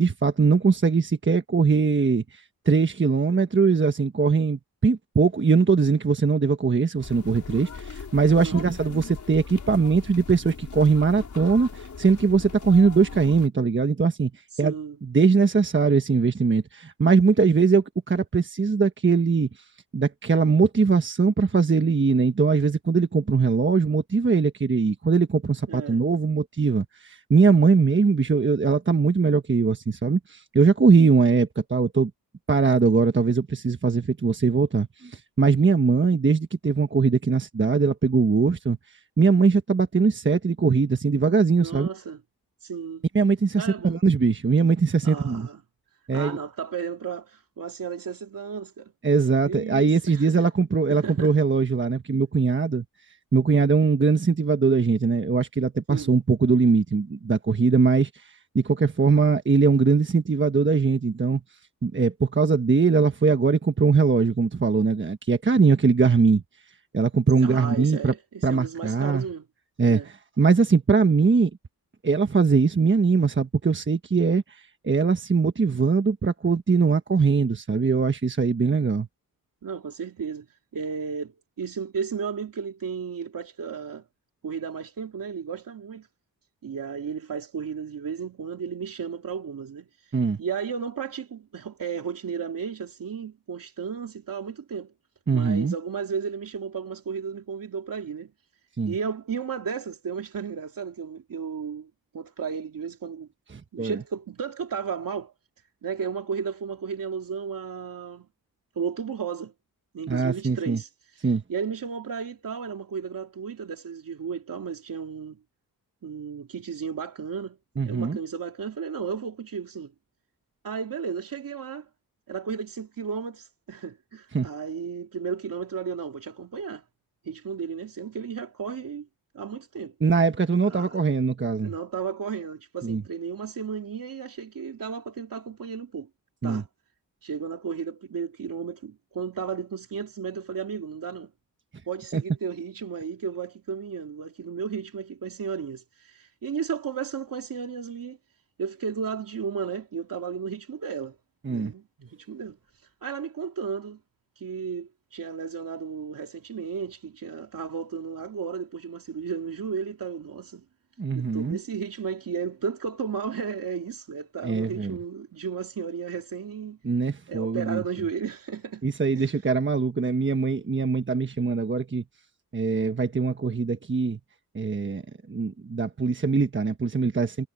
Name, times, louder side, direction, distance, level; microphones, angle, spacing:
voice 1, 0.0-14.3 14.6-14.7 15.0-19.6 19.9-32.1 32.5-38.8 39.2-41.9 43.1-45.5 46.1-46.4 49.0-52.8 53.3-61.4 61.8-66.4 66.9-68.1 68.4-69.2 69.8-71.5 72.0-79.1 90.1-90.4 95.3-95.7 98.8-98.9 103.8-104.0 110.1-110.8 111.2-111.4 117.8-118.2 124.3-124.5 130.0-131.7 132.8-133.0 136.4-136.6 142.1-142.2 151.4-151.7 161.0-161.6 164.4-165.0 166.8-167.8 168.8-172.0 172.5-174.2 174.5-175.0 175.3-177.5, right 5 dB, 30° right, 1.3 m, -21 dB
sound 1, 7.0-13.5, left 5 dB, 50° left, 5.8 m, -39 dB
voice 2, 14.5-15.0 25.7-26.0 41.6-42.2 42.6-43.0 43.5-44.0 45.0-45.6 46.1-48.9 49.5-50.5 50.9-51.4 52.1-52.2 55.9-56.1 67.4-69.4 69.9-70.1 79.6-84.0 84.4-86.1 86.6-94.9 95.3-98.3 98.8-103.3 103.7-105.3 105.8-108.3 108.8-109.5 109.9-115.4 116.0-117.6 117.9-119.9 120.6-121.9 122.3-126.8 127.2-129.1 129.3-129.9 130.7-131.0 131.6-136.1 136.4-136.7 137.2-141.3 141.9-148.2 148.6-151.2 151.5-154.0 154.4-160.6 161.1-166.8 167.3-168.8 169.1-169.4, right 6 dB, 65° right, 2.4 m, -34 dB
wide cardioid pair, 105°, 36 cm